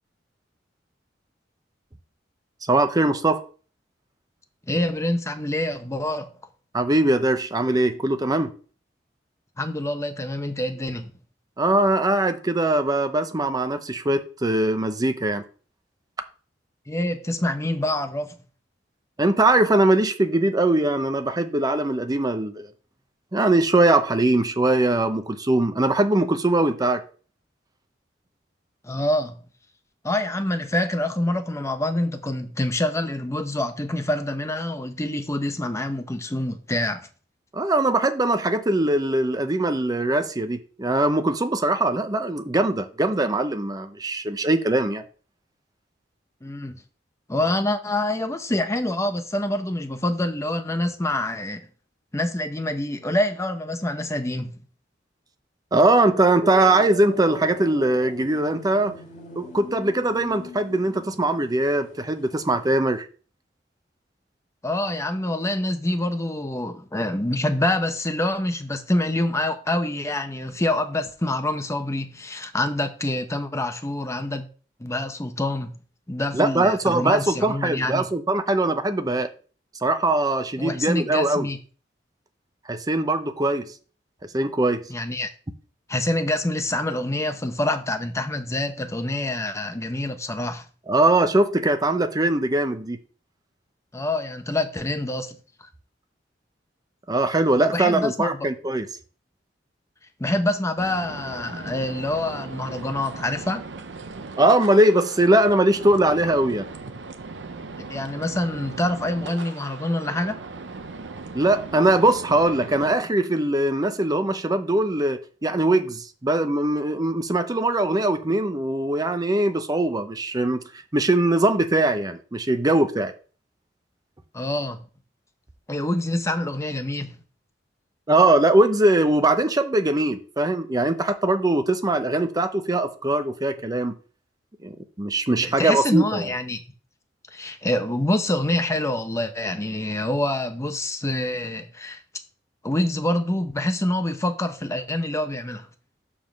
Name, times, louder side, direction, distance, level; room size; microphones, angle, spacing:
voice 1, 2.7-3.4 6.7-8.5 11.6-15.4 19.2-22.7 23.3-27.0 37.5-45.0 55.7-58.9 59.4-63.1 76.3-79.3 79.8-81.5 82.7-83.7 84.3-84.8 90.9-93.0 97.1-98.9 104.4-106.7 111.3-120.6 120.9-123.1 128.1-133.9 134.6-136.3, right 2 dB, 20° right, 0.7 m, -21 dB
voice 2, 4.7-6.3 9.6-11.1 16.9-18.4 28.8-29.4 30.0-37.1 46.4-46.8 47.3-51.6 52.1-54.5 64.6-74.5 74.8-75.7 76.1-78.1 80.6-81.6 84.9-85.3 85.9-90.6 93.9-95.4 97.6-98.5 100.2-103.6 107.9-110.4 124.3-124.8 125.7-127.1 135.4-136.6 137.3-142.0 142.6-145.7, left 1 dB, 15° left, 0.8 m, -26 dB
sound 1, 56.4-63.0, left 2 dB, 45° left, 1.6 m, -39 dB
sound 2, 100.8-112.9, right 3 dB, 75° right, 0.7 m, -38 dB
7.0 x 3.7 x 6.4 m
head